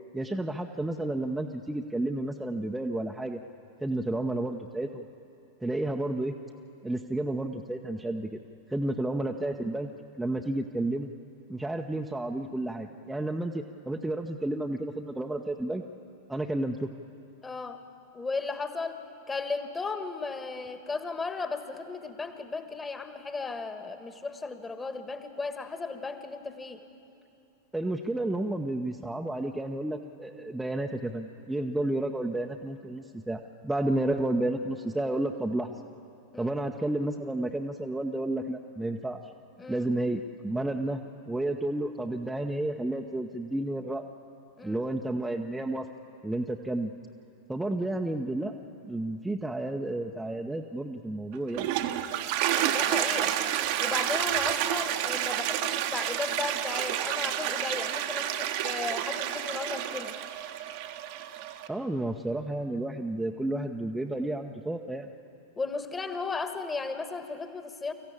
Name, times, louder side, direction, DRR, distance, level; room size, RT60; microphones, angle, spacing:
voice 1, 0.1-3.4 3.8-5.1 5.6-6.3 6.8-8.4 8.7-9.9 10.2-11.1 11.5-15.8 16.3-16.9 27.7-35.8 36.4-39.2 39.7-41.0 41.3-44.0 44.6-45.9 46.2-46.9 47.5-48.5 48.8-51.7 61.7-65.1, right 1 dB, 5° right, 2 dB, 0.8 m, -31 dB
voice 2, 17.4-17.8 18.1-19.0 19.3-26.8 36.3-36.5 39.6-39.9 44.6-44.9 52.6-53.4 53.8-60.2 65.6-67.9, left 4 dB, 15° left, 9 dB, 1.4 m, -35 dB
Toilet flush, 51.3-61.7, right 11 dB, 50° right, 1.1 m, -30 dB
25.5 x 15.0 x 8.7 m, 2.7 s
figure-of-eight pair, 90°, 0 cm